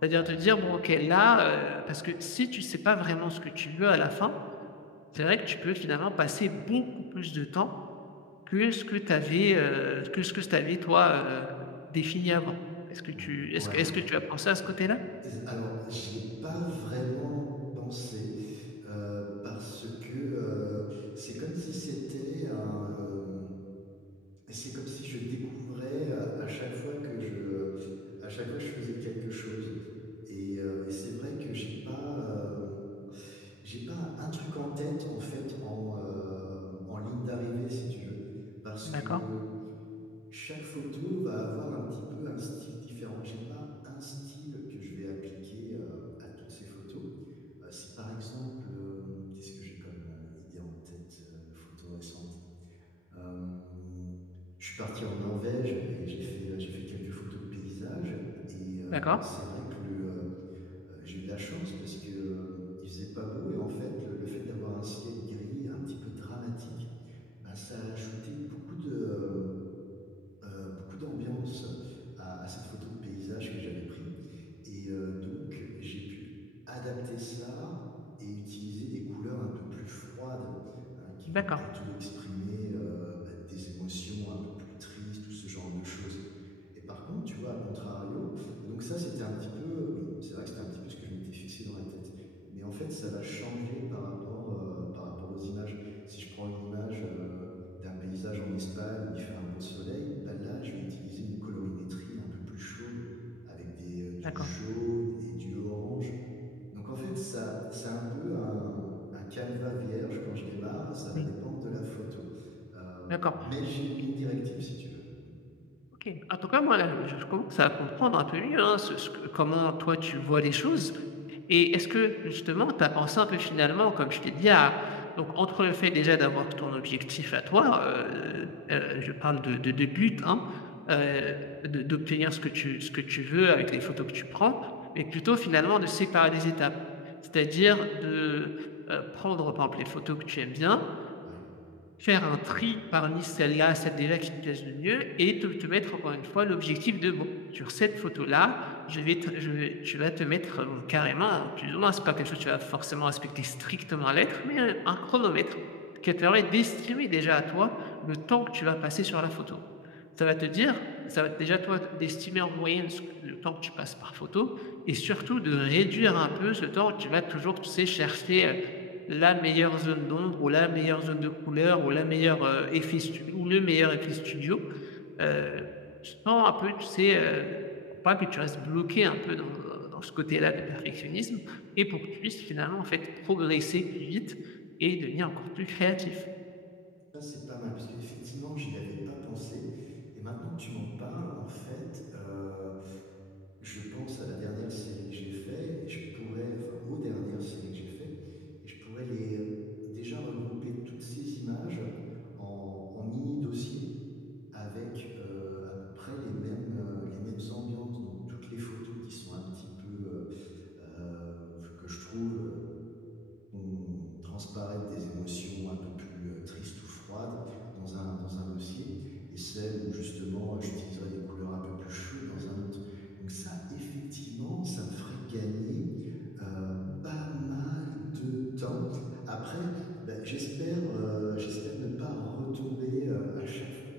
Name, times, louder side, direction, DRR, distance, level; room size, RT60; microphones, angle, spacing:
voice 1, 0.0-4.3 5.1-6.8 7.1-7.7 8.5-11.5 11.9-12.6 12.9-15.0 38.9-39.2 58.9-59.2 81.3-81.6 104.2-104.5 111.1-111.3 113.1-113.3 116.1-120.9 121.5-130.6 130.9-134.5 134.9-136.7 137.3-138.5 138.9-140.8 142.0-155.5 156.0-159.6 160.2-160.8 161.1-164.5 164.9-168.6 169.1-174.8 175.2-175.7 176.0-177.7 178.0-183.0 183.3-184.2 184.8-186.2 226.9-227.0, left 5 dB, 85° left, 12 dB, 0.5 m, -27 dB
voice 2, 13.5-13.9 15.2-23.5 24.5-27.9 28.2-29.8 30.3-32.8 33.1-38.2 38.6-39.4 40.3-47.1 47.6-52.2 53.1-54.1 54.6-60.3 60.9-69.5 70.4-76.2 76.7-77.8 78.2-80.5 80.9-86.2 86.7-92.0 92.5-97.5 97.8-103.0 103.4-106.1 106.7-115.3 141.2-141.4 187.1-193.0 193.6-199.5 199.8-201.9 202.4-203.9 204.5-210.5 210.8-212.6 213.5-233.8, equal, 75° right, -5 dB, 3.2 m, -38 dB
15.0 x 10.0 x 3.8 m, 2.5 s
head